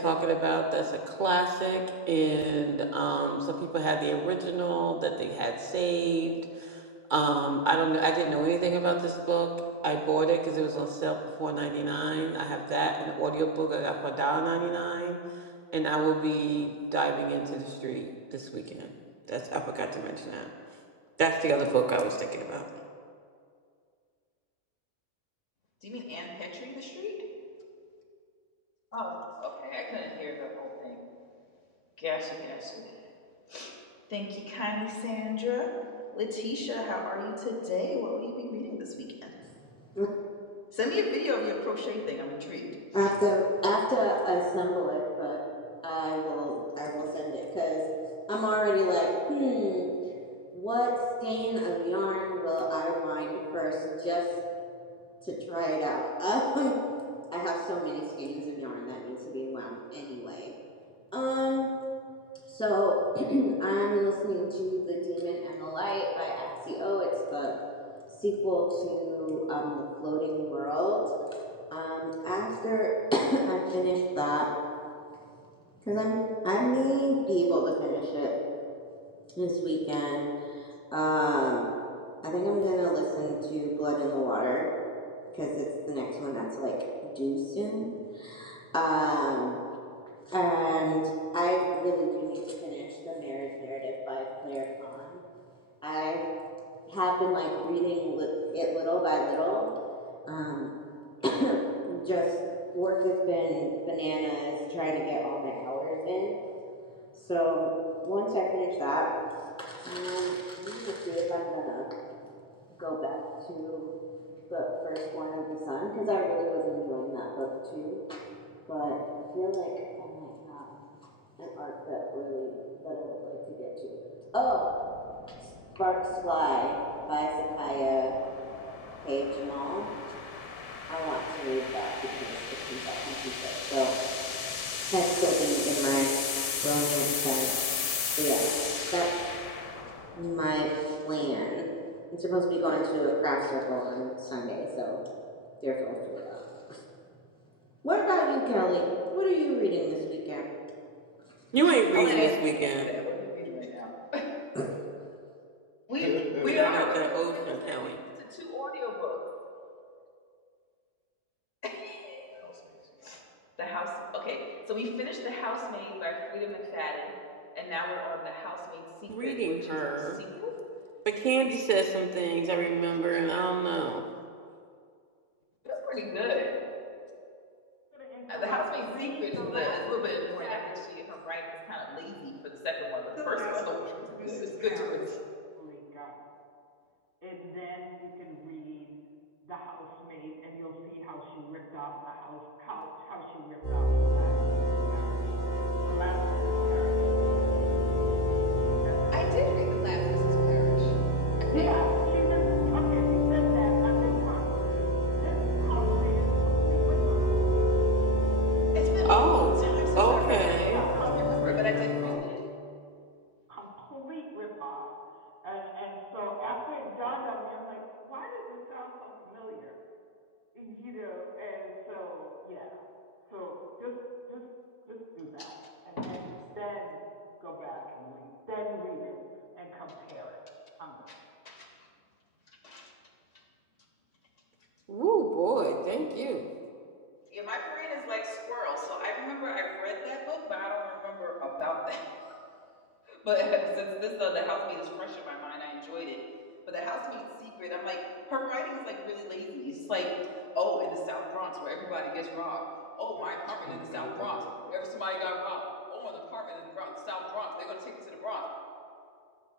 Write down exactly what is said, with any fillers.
talking about that's a classic, and um, some people had the original that they had saved. Um, I don't know. I didn't know anything about this book. I bought it because it was on sale for four ninety-nine. I have that and an audiobook I got for one dollar ninety-nine, and I will be diving into the street this weekend. That's I forgot to mention that. That's the other book I was thinking about. Do you mean Ann Petrie, The Street? Oh, okay. I couldn't hear the whole thing. Gassy, gassy. Thank you kindly, Sandra. Letitia, how are you today? What will you be reading this weekend? Mm. Send me a video of your crochet thing. I'm intrigued. After after I assemble it, but I will I will send it because I'm already like, hmm, what skein of yarn will I wind first just to try it out? Um, I have so many skeins of yarn that needs to be wound anyway. Um, so I'm listening to The Demon and the Light by Axio. It's the sequel to um, The Floating World. Um, after I finish that, because I'm I may be able to finish it this weekend. Um, I think I'm gonna listen to Blood in the Water because it's the next one that's like due soon. Um, and I really do need to finish The Marriage Narrative by Claire Kahn. I have been like reading it little by little. Um, just work has been bananas trying to get all my hours in. So once I finish that, um, I'm gonna see if I'm gonna go back to the first Born of the Sun because I really was enjoying that book too. But I feel like I might have an arc that really that I would like to get to. Oh, Sparks Fly by Sakaya K. Jamal. I want to read that because it's in that computer. So that's still been in my romance side. So yeah, that's my plan. I'm supposed to be going to a craft circle on Sunday, so therefore I'll figure it out. What about you, Kelly? What are you reading this weekend? You ain't reading this weekend. What are you reading right now? we we are out the ocean, Kelly. It's a two audiobooks. The House. Okay, so we finished The Housemaid by Frida McFadden, and now we're on The Housemaid Secret. Reading her. Sequel. But Candy said some things I remember, and I don't know. That's pretty good. Uh, the Housemaid Secret is a little bit more accuracy. If I'm right, it's kind of lazy for the second one, but the first one was good. It's good to read. And then you can read The Housemaid, and you'll see how she ripped off the house, how, how she ripped off the Lazarus Parish. The Lazarus Parish. I did read the Lazarus Parish. Yeah, she was, okay, you said that, I've been talking. This housemate is complete with It's been oh, okay. I don't remember, but I did read it. Complete ripoff. And, and so after it dawned on me, I'm like, why does it sound so familiar? You know, and so, yeah. So just, just, just do that. And then, then go back and read, then read it and compare it. Um, Ooh, boy, thank you. Yeah, my brain is like squirrel, so I remember I read that book, but I don't remember about that. But since this uh, The Housemaid is fresh in my mind, I enjoyed it. But The Housemaid Secret, I'm like, her writing is like really lazy. It's like, oh, in the South Bronx where everybody gets robbed. Oh, my apartment in the South Bronx, wherever somebody got robbed. Oh, an apartment in the Bronx, South Bronx, they're gonna take me to the Bronx.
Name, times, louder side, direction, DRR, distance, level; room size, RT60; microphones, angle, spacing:
voice 1, 0.0-6.8 7.1-9.5 9.8-18.9 19.3-20.5 21.2-22.6 151.5-152.9 156.5-158.0 169.1-170.2 171.1-174.0 209.1-209.6 210.0-210.8 234.9-236.5, right 4 dB, 85° right, 5 dB, 0.4 m, -28 dB
voice 2, 25.8-27.1 28.9-31.0 32.0-32.9 33.5-33.8 34.1-35.7 36.1-39.3 40.7-42.7 43.0-43.1 151.9-154.3 155.9-159.2 161.6-162.8 163.0-163.2 163.6-167.1 167.5-170.5 175.6-176.6 178.3-180.6 180.9-185.0 199.1-200.9 201.4-201.7 208.7-212.4 225.4-225.5 226.0-226.1 231.1-231.2 231.4-231.7 232.6-232.9 237.3-242.3 243.1-246.2 246.7-248.0 248.3-252.6 252.9-258.4, left 3 dB, 55° left, 1 dB, 1.5 m, -34 dB
voice 3, 42.9-45.4 45.8-47.8 48.3-49.9 50.5-50.9 51.2-54.2 55.2-56.7 57.3-60.5 61.1-61.7 62.5-67.5 68.2-71.0 71.7-74.5 75.9-76.2 76.4-78.3 79.4-81.7 82.2-84.7 85.3-86.7 87.0-89.6 90.3-95.2 95.8-96.3 96.9-99.7 100.3-100.7 101.2-102.4 102.7-106.4 107.3-107.7 108.0-109.1 109.6-111.9 112.8-113.2 113.5-113.9 114.5-118.2 118.7-119.0 119.3-119.7 120.0-120.8 121.4-122.5 122.8-124.0 124.3-124.7 125.8-126.0 126.2-126.8 127.1-128.1 129.0-129.9 130.9-134.0 134.8-137.7 138.2-138.5 138.9-139.1 140.2-141.7 142.1-145.0 145.6-146.4 146.7-146.8 147.8-150.5 154.5-154.7, equal, 5° left, -4 dB, 2.1 m, -29 dB
sound 1, 124.4-140.6, left 6 dB, 90° left, 1.4 m, -36 dB
voice 4, 177.9-180.8 183.2-183.5 184.2-185.1 185.6-186.1 187.2-188.9 189.4-195.1 195.8-198.3 198.8-199.4 201.5-204.9 205.2-207.3 210.7-212.2 213.5-214.9 215.4-219.8 220.5-222.8 223.3-223.9 224.3-224.4 224.9-225.6 225.8-226.3 226.5-227.0 227.4-229.2 229.5-230.4 230.8-231.1, right 1 dB, 40° right, 0 dB, 1.7 m, -39 dB
sound 2, 193.6-212.1, left 1 dB, 30° left, 3.4 m, -26 dB
14.0 x 13.5 x 2.2 m, 2.3 s
omnidirectional pair, 1.6 m